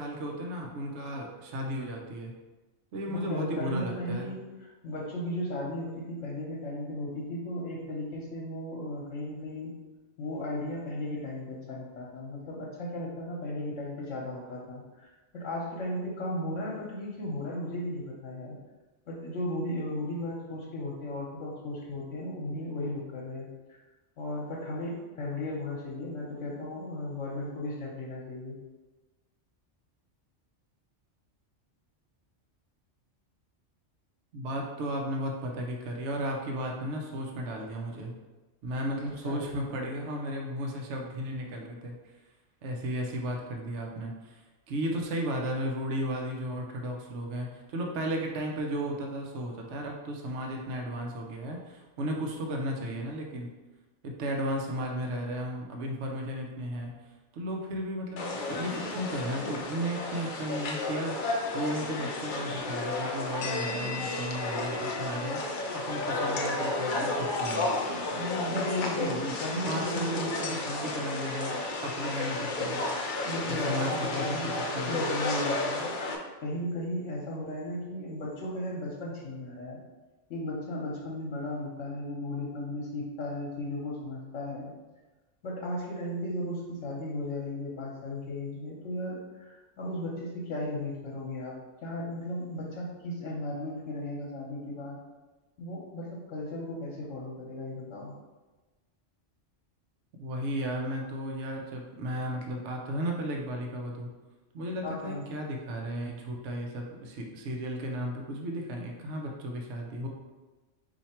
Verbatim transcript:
साल के होते हैं ना, उनका शादी हो जाती है, तो ये मुझे मुझे बहुत ही लगता है बुरा ना लगता है। कि बच्चों की जो शादी होती थी पहले के टाइम पे होती थी, तो एक तरीके से वो अ, कहीं ना कहीं वो आइडिया पहले के टाइम पे अच्छा लगता था। मतलब अच्छा क्या लगता था, पहले के टाइम पे ज्यादा होता था। बट आज के टाइम पे कम हो रहा है, बट ये क्यों हो रहा है मुझे भी नहीं पता यार। बट जो रूढ़ी रूढ़िवाद सोच के होते हैं, ऑर्थोडॉक्स सोच के होते हैं ना, वही वही लोग कर रहे हैं। और बट हमें फैमिलियर होना चाहिए। मैं तो कहता हूँ गवर्नमेंट को भी स्टेप लेना चाहिए। बात तो आपने बहुत पता की करी, और आपकी बात ने ना सोच में डाल दिया मुझे। मैं मतलब अच्छा। सोच में पड़ गया, और मेरे मुंह से शब्द ही नहीं निकल रहे थे। ऐसी ऐसी बात कर दी आपने कि ये तो सही बात है। जो रूढ़िवादी जो ऑर्थोडॉक्स लोग हैं, चलो पहले के टाइम पे जो होता था सो होता था यार, अब तो समाज इतना एडवांस हो गया है, उन्हें कुछ तो करना चाहिए ना। लेकिन इतने एडवांस समाज में रह रहे हैं हम, अब इंफॉर्मेशन इतने हैं, तो लोग फिर भी मतलब ये सब क्यों कर रहे हैं? तो उन्हें इतनी अच्छा नहीं है कि यार वो उनको बच्चों को सिखा रहे हैं, वो बड़े हो गए, उन्हें समझ आ गया, कुछ आ गया, अपनी पसंद का कोई फैसला खुद करेंगे। तो यार ये चीज़ क्यों होगी? चार पाँच साल में बच्चे को शादी करा दे रहे हैं अपने रहन सहन से, उनके समाज के प्रति कुछ अच्छा नहीं कर रहे। देखो, कहीं ना कहीं ऐसा हो रहा है ना कि बच्चों का यार बचपन छीन जा रहा है। एक बच्चा बचपन में बड़ा होता है, वो भोलेपन में सीखता है, चीजों को समझता है। बट आज के टाइम पे जब उसकी शादी हो जा रही है पाँच साल के एज में, तो यार अब उस बच्चे से क्या ही उम्मीद करोगे आप? क्या मतलब बच्चा किस एनवायरनमेंट में रहेगा शादी के बाद? वो मतलब कल्चर को कैसे फॉलो करेगा, ये बताओ। वही यार, मैं तो यार जब मैं मतलब आता था ना पहले एक बालिका वधू, तो मुझे हाँ लगता था हाँ। ये क्या दिखा रहे हैं, झूठा ये सब सी, सीरियल के नाम पे कुछ भी दिखाएंगे, कहाँ बच्चों की शादी हो।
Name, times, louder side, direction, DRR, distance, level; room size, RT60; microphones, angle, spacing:
voice 1, 0.0-2.3 2.9-4.3 34.3-38.1 38.6-41.9 42.6-44.4 44.7-53.5 54.0-56.9 57.3-65.4 65.7-69.4 69.7-72.9 73.5-75.0 100.2-104.1 104.5-110.1, equal, 70° right, 1 dB, 1.0 m, -34 dB
voice 2, 3.1-9.7 10.2-18.6 19.1-23.8 24.2-28.6 39.2-39.4 68.5-70.6 73.2-75.9 76.4-79.8 80.3-84.7 85.4-91.5 91.8-95.0 95.6-98.1 104.8-105.2, left 1 dB, 75° left, -4 dB, 1.2 m, -36 dB
sound 1, 58.2-76.2, left 2 dB, 55° left, 0.6 m, -32 dB
4.4 x 2.8 x 4.2 m, 1.2 s
omnidirectional pair, 1.3 m